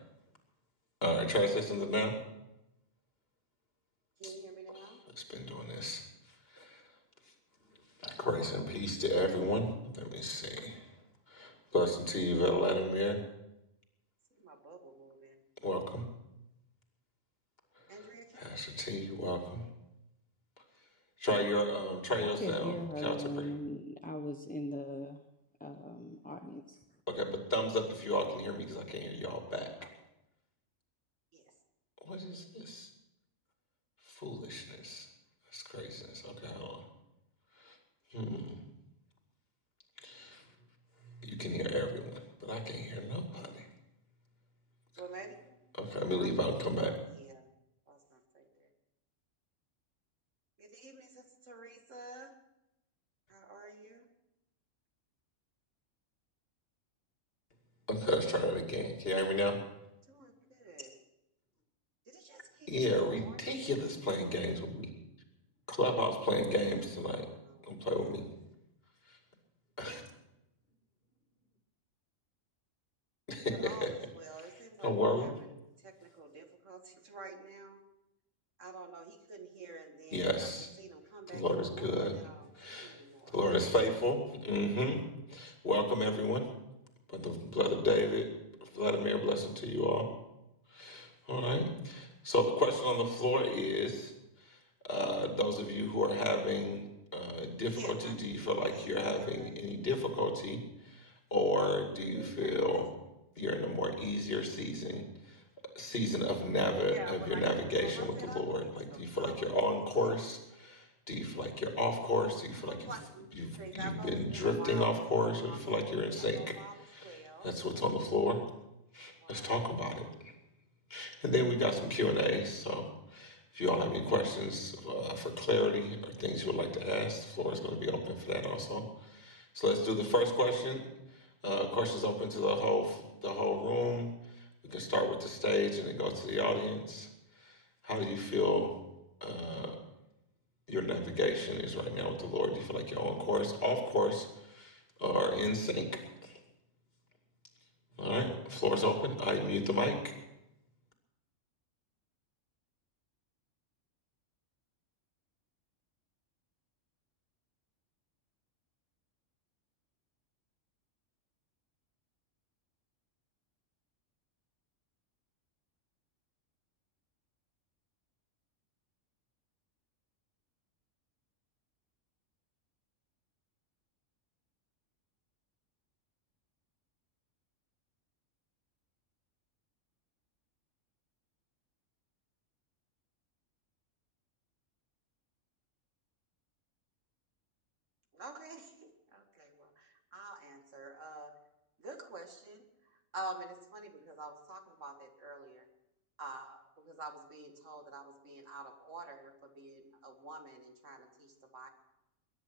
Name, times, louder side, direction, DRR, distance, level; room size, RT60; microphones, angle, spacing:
voice 1, 1.0-2.2 4.2-4.3 5.3-6.0 6.5-6.8 8.0-10.7 11.3-13.2 15.6-16.1 18.4-19.6 21.2-22.7 23.0-23.4 27.1-29.7 32.0-32.9 34.1-35.1 35.5-36.8 37.6-37.7 38.1-38.6 40.0-40.4 41.0-43.7 45.8-46.9 57.9-59.5 62.7-64.9 65.7-67.3 67.7-68.2 69.8-70.1 73.3-73.9 74.8-75.3 80.1-80.7 81.3-82.2 82.6-83.0 83.3-85.0 85.3-86.5 87.1-88.3 88.6-90.1 90.7-94.1 94.5-94.6 94.8-96.8 97.1-102.9 103.4-105.4 105.8-112.9 113.4-116.5 117.0-117.1 117.4-118.4 118.9-120.3 120.9-122.9 123.1-130.9 131.4-134.1 134.3-137.1 137.4-137.6 137.8-138.7 139.2-139.8 140.7-146.4 148.0-150.1, left 1 dB, 45° left, 3 dB, 2.7 m, -33 dB
voice 2, 4.2-5.0 9.3-9.4 14.4-15.4 17.9-18.9 29.8-29.9 31.3-31.5 45.0-45.6 46.1-46.4 46.8-47.5 47.9-48.7 50.6-52.3 53.3-54.1 60.1-61.0 62.1-63.7 66.8-68.1 73.5-77.8 78.6-80.5 80.8-83.4 85.1-85.3 97.7-99.5 101.5-102.8 106.7-110.1 112.6-113.3 113.6-117.5 119.0-119.7 188.1-191.3 191.8-195.7 196.2-201.7, right 3 dB, 70° right, 5 dB, 2.2 m, -49 dB
voice 3, 22.2-25.2 25.6-26.8, left 1 dB, 10° left, 4 dB, 0.6 m, -40 dB
22.0 x 10.5 x 6.0 m, 0.87 s
omnidirectional pair, 1.3 m